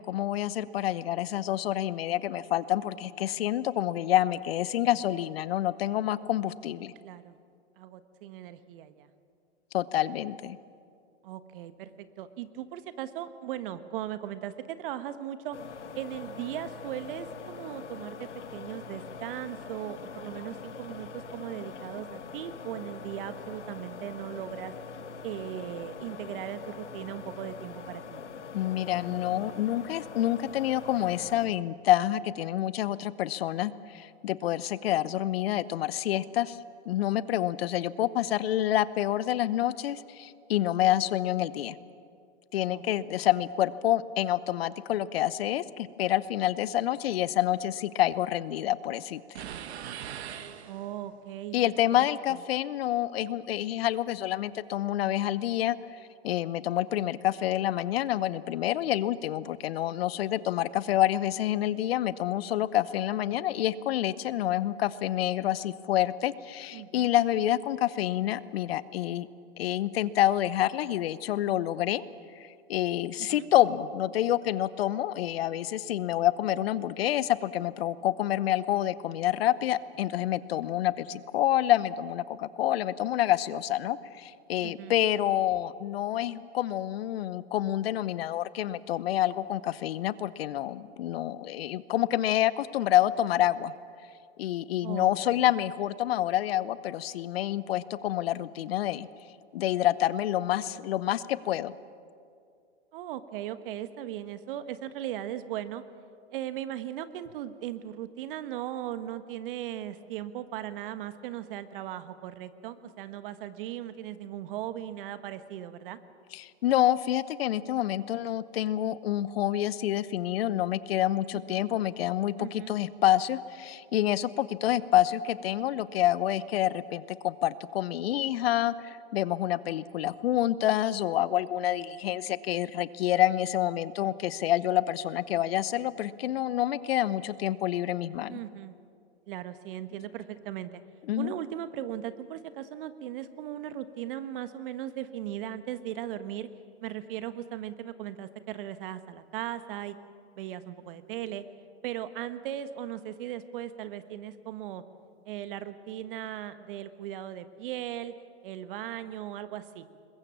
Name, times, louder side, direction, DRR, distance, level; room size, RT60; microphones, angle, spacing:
voice 1, 0.0-6.9 9.7-10.6 28.5-36.6 36.9-41.8 42.5-49.4 51.5-55.8 56.2-69.3 69.6-72.0 72.4-93.7 94.4-99.1 99.5-101.8 116.3-138.4 141.1-141.3, left 13 dB, 60° left, 17 dB, 0.9 m, -28 dB
voice 2, 7.0-7.4 7.8-9.1 11.2-15.6 15.9-24.7 25.2-28.2 37.2-37.5 42.7-43.1 50.6-52.4 66.7-67.1 73.2-73.5 84.6-84.9 94.8-95.4 102.9-105.8 106.3-116.0 121.3-121.6 122.4-122.7 138.3-138.7 139.3-140.8 141.2-146.5 146.8-150.0 150.4-151.4 151.8-154.8 155.2-158.1 158.4-159.8, right 12 dB, 50° right, 12 dB, 1.3 m, -38 dB
sound 1, 15.5-31.5, left 5 dB, 80° left, 1.6 m, -43 dB
sound 2, 49.3-51.2, right 9 dB, 65° right, 1.5 m, -40 dB
21.5 x 21.0 x 7.4 m, 2.3 s
hypercardioid pair, 120°, 34 cm